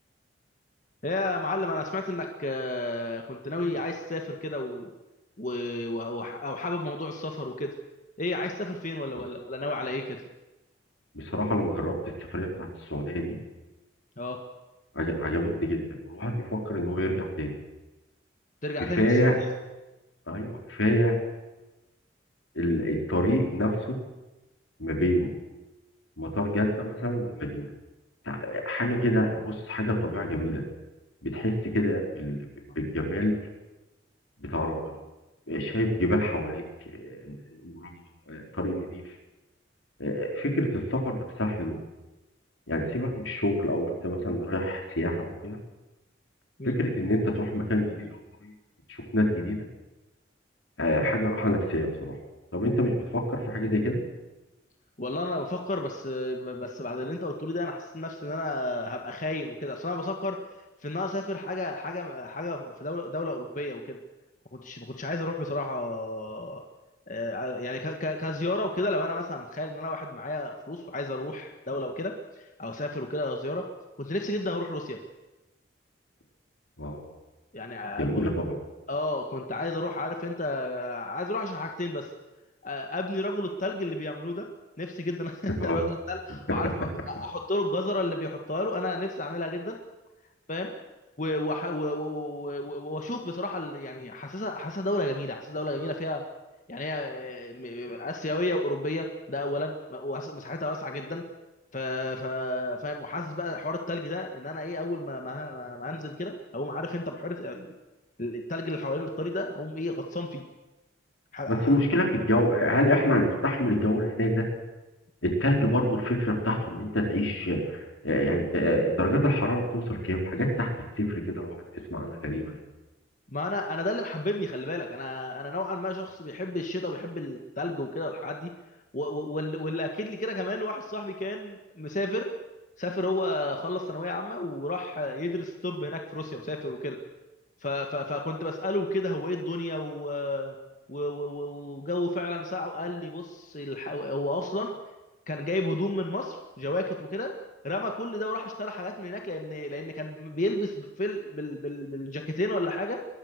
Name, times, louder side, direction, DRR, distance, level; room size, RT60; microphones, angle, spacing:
voice 1, 1.0-4.9 5.4-7.7 8.2-10.2 14.2-14.4 18.6-19.5 46.6-46.7 55.0-60.5 60.8-64.0 64.5-66.6 67.1-73.7 74.0-75.0 77.5-78.3 78.9-82.1 82.6-84.5 84.8-89.8 90.5-90.7 91.2-96.3 96.7-101.2 101.7-107.7 108.2-110.4 111.3-111.8 123.3-128.5 128.9-132.3 132.8-137.0 137.6-140.5 140.9-144.8 145.3-147.3 147.6-153.0, left 1 dB, 40° left, 3 dB, 1.7 m, -32 dB
voice 2, 11.1-12.0 12.3-13.4 14.9-17.5 18.8-19.4 20.3-21.2 22.5-24.0 24.8-25.3 26.2-27.7 28.2-30.6 31.2-32.4 32.7-33.3 34.4-34.8 35.5-36.6 36.9-37.3 37.6-37.9 38.3-39.0 40.0-41.8 42.7-45.6 46.6-48.5 49.1-49.7 50.8-52.1 52.5-54.0 76.8-77.0 78.0-78.5 85.6-85.8 86.5-86.6 111.5-114.4 115.2-120.7 121.0-121.5 121.9-122.6, left 1 dB, 85° left, 1 dB, 4.8 m, -27 dB
22.5 x 21.5 x 6.7 m, 1.1 s
head